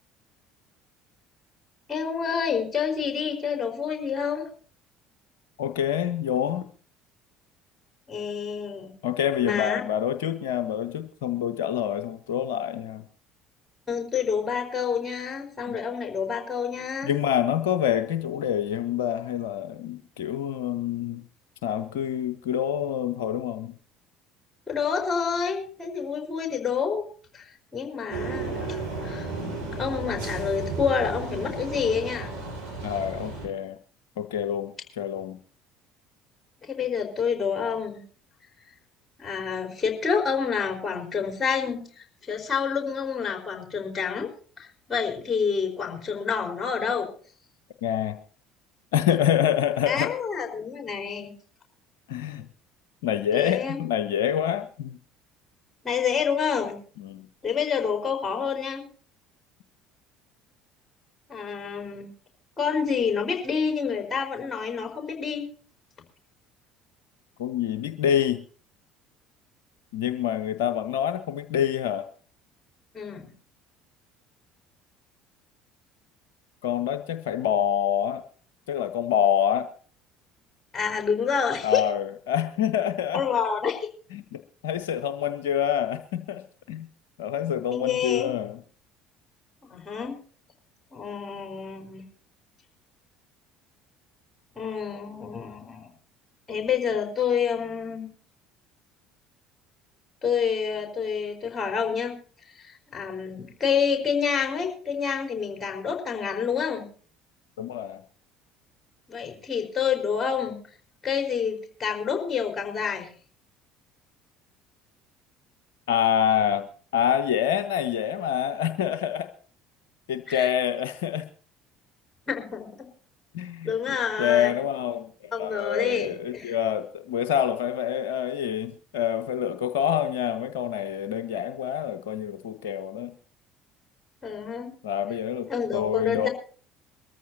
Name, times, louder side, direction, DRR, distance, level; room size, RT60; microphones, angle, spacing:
voice 1, 1.9-4.5 8.1-8.9 9.4-9.8 13.9-17.1 24.7-27.0 27.3-29.3 29.8-32.3 36.6-38.0 39.2-44.3 44.6-47.1 49.9-51.3 53.3-53.8 55.8-56.8 57.4-58.8 61.3-62.1 62.6-65.5 72.9-73.3 80.7-81.8 83.1-83.9 87.7-88.3 89.6-90.2 90.9-92.0 94.5-95.9 96.5-98.1 100.2-102.2 102.6-106.8 109.1-110.6 111.0-113.1 120.3-120.5 122.3-122.7 123.6-124.6 125.3-126.6 134.2-134.7 135.5-136.3, left 6 dB, 20° left, 3 dB, 4.6 m, -28 dB
voice 2, 5.6-6.7 9.0-13.0 15.7-15.8 17.0-21.3 21.6-23.8 32.8-33.8 34.2-35.4 47.8-48.2 48.9-50.1 52.1-52.5 53.0-55.0 57.0-57.3 67.4-68.5 69.9-72.1 76.6-78.2 78.7-79.7 81.6-83.2 84.1-86.9 87.2-88.6 107.6-108.0 115.9-116.7 116.9-119.3 120.1-121.2 123.3-133.2 134.8-136.3, left 10 dB, 70° left, 11 dB, 0.6 m, -26 dB
sound 1, 28.1-33.5, right 3 dB, 85° right, 3.8 m, -33 dB
22.5 x 14.0 x 2.8 m, 0.43 s
figure-of-eight pair, 60°, 0 cm